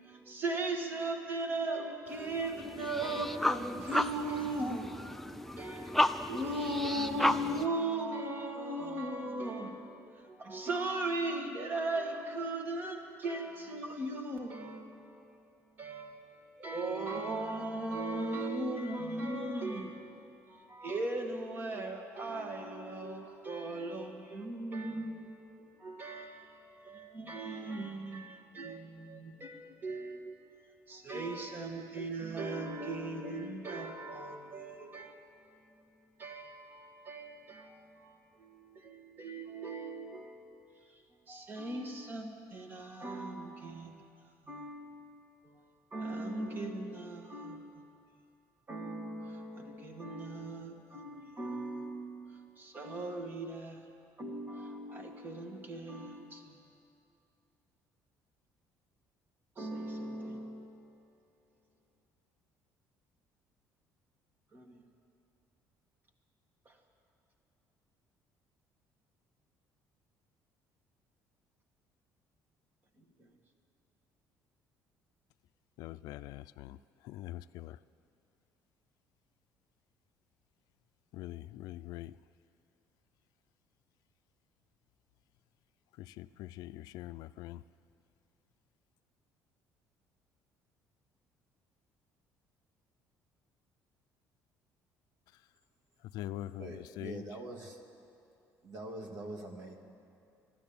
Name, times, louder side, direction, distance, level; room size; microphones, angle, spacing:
voice 1, 0.1-5.2 5.6-15.2 15.8-20.1 20.5-30.4 30.9-35.5 36.2-40.4 41.3-44.1 44.4-45.2 45.4-47.8 48.7-53.8 54.2-56.6 59.6-60.7 64.5-64.8 66.7-66.8 73.2-73.3, right 2 dB, 30° right, 1.6 m, -38 dB
sound 1, 2.1-7.7, left 1 dB, 5° left, 0.4 m, -33 dB
voice 2, 75.8-76.8 77.0-77.8 81.1-82.2 86.0-87.6 96.1-97.3, left 15 dB, 80° left, 0.3 m, -43 dB
voice 3, 96.6-97.8 98.6-99.8, right 2 dB, 65° right, 1.9 m, -43 dB
14.0 x 12.0 x 8.6 m
cardioid pair, 140°, 7 cm